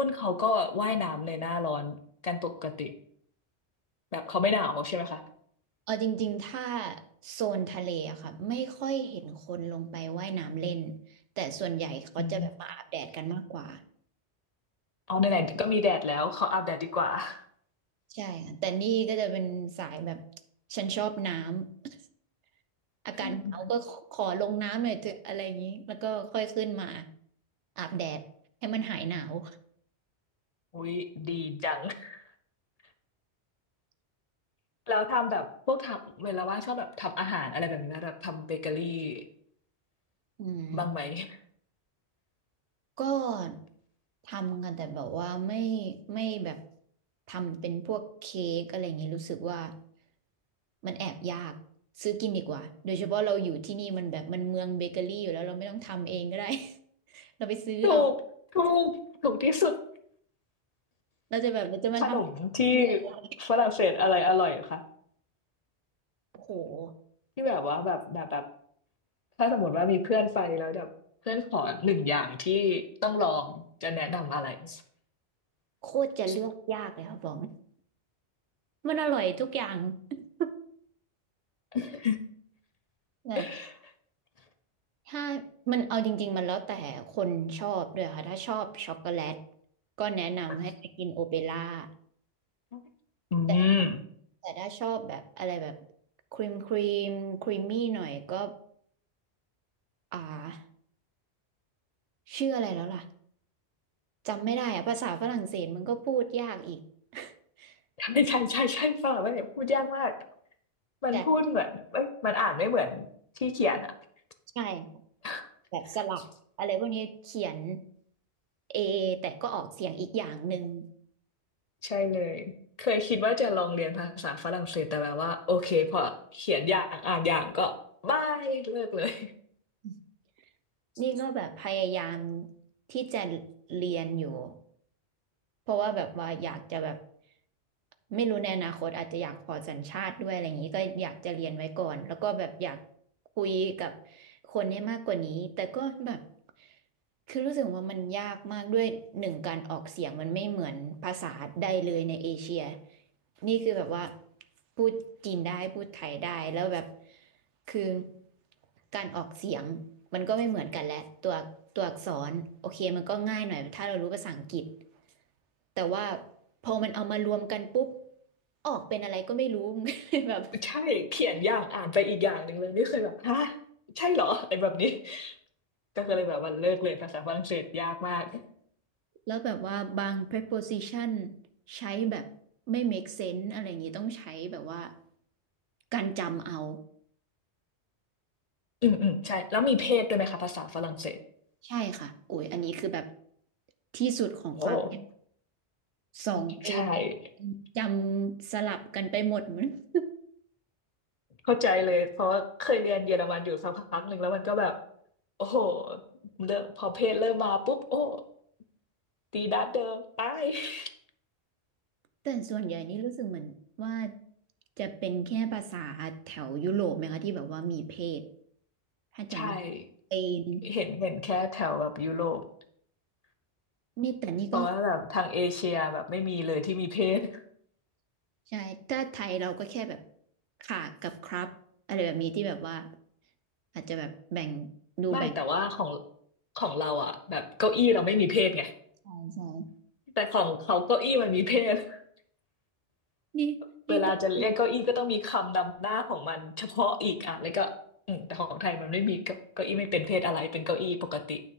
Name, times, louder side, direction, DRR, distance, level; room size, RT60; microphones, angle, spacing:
voice 1, 0.0-2.0 2.2-2.9 4.1-5.2 12.2-12.5 15.1-17.4 23.2-23.7 30.7-32.2 34.9-39.2 40.7-41.3 57.8-58.1 58.5-58.9 59.2-59.8 62.0-63.0 63.4-64.8 67.4-68.4 69.4-70.9 71.3-74.8 81.7-82.2 83.4-83.7 92.7-92.8 93.3-94.0 108.0-110.1 111.0-113.1 113.4-113.9 115.2-115.4 121.8-127.7 128.0-129.3 170.6-173.6 174.0-175.3 176.0-178.4 188.8-191.2 194.6-194.9 196.6-197.1 201.5-204.8 205.4-206.0 206.4-208.2 209.3-210.9 219.3-219.8 220.6-222.4 224.5-227.3 235.1-236.0 236.6-238.7 240.2-242.0 243.9-247.7 248.1-251.4, left 4 dB, 45° left, 8 dB, 0.6 m, -28 dB
voice 2, 5.9-11.0 11.4-13.8 18.1-20.2 20.7-22.0 23.0-27.1 27.8-28.2 28.6-29.5 40.4-40.9 43.0-43.6 44.2-46.6 47.3-49.7 50.8-51.6 52.0-56.7 57.1-58.1 61.3-62.2 62.7-63.2 66.4-66.9 75.8-77.5 78.8-80.5 83.2-83.5 85.1-89.4 90.0-91.9 93.5-93.7 94.4-95.8 96.3-98.5 100.1-100.6 102.3-103.1 104.2-106.8 107.1-107.3 107.6-107.7 111.1-111.3 114.6-114.9 115.7-116.2 116.6-117.8 118.7-120.9 129.8-129.9 131.0-132.5 132.9-133.4 133.7-134.5 135.7-137.0 138.1-142.8 143.4-146.2 147.3-152.8 153.4-154.1 154.8-156.9 157.7-158.1 158.9-159.8 160.1-161.5 161.8-164.7 165.8-166.2 166.6-168.0 168.6-170.6 179.3-181.4 181.7-182.3 182.7-184.9 185.9-186.8 191.6-193.1 193.9-195.0 196.1-197.0 197.4-200.2 212.2-214.2 214.8-218.2 219.1-219.5 220.1-220.7 224.0-224.7 228.5-230.0 230.6-231.5 231.9-232.9 233.7-234.7 235.0-235.3 239.1-239.7 243.3-243.6 243.9-244.0 244.4-244.5, right 8 dB, 85° right, 11 dB, 1.0 m, -32 dB
9.6 x 5.8 x 3.7 m, 0.63 s
omnidirectional pair, 1.1 m